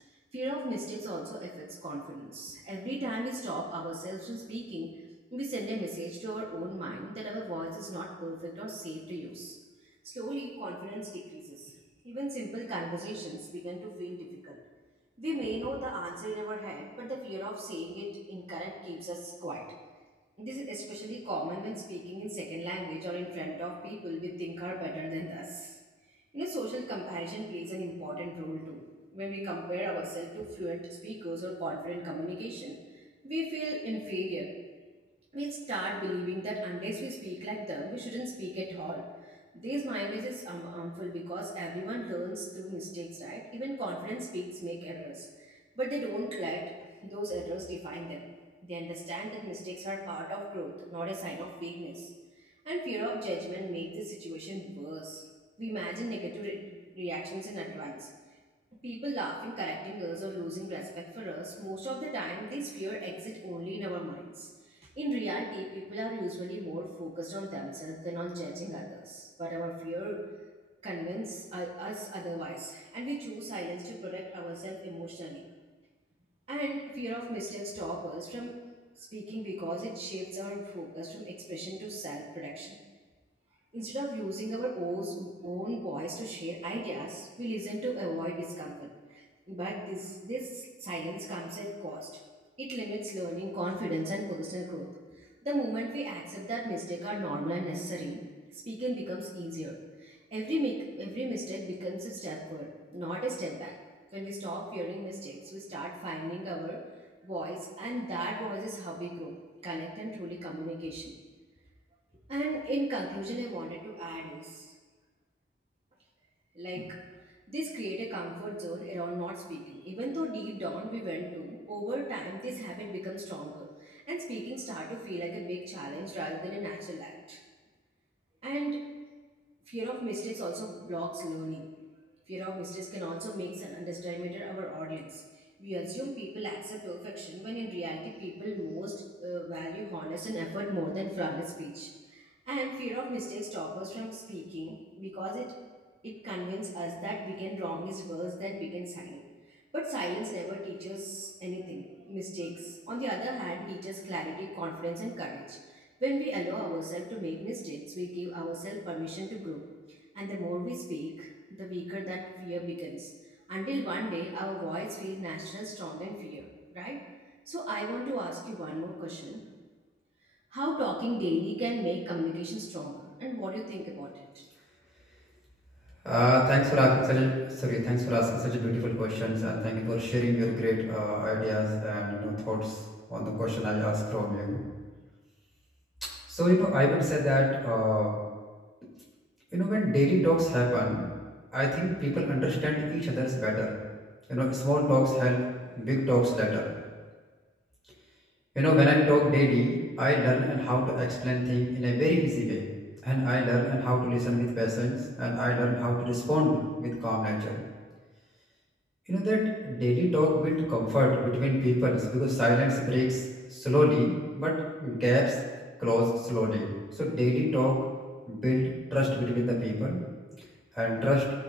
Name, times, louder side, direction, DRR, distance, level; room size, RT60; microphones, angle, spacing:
voice 1, 0.3-4.9 5.3-9.6 10.0-11.7 12.0-14.6 15.2-19.6 20.4-25.8 26.3-28.8 29.1-32.8 33.2-34.5 35.3-46.6 47.0-48.3 48.6-52.1 52.6-55.2 55.6-58.1 58.8-64.5 64.8-70.2 70.8-75.4 76.5-78.5 79.1-82.8 83.7-92.1 92.6-94.9 95.2-98.2 98.7-103.7 104.1-106.8 107.2-109.3 109.6-111.1 112.3-114.7 116.5-117.0 117.5-127.4 128.4-128.8 129.7-131.6 132.3-135.2 135.6-145.5 146.0-149.2 149.7-163.1 163.5-167.0 167.5-169.4 170.5-174.4, right 1 dB, 35° right, -5 dB, 1.5 m, -36 dB
voice 2, 176.0-182.8 183.1-184.6 186.3-188.2 189.5-191.0 191.5-193.7 194.3-195.4 195.7-196.7 198.5-202.7 203.0-207.6 209.1-213.2 213.5-214.5 214.8-215.3 215.8-216.7 217.0-217.8 218.3-220.0 220.7-221.2, equal, ahead, -8 dB, 3.3 m, -26 dB
17.0 x 7.0 x 2.7 m, 1.4 s
head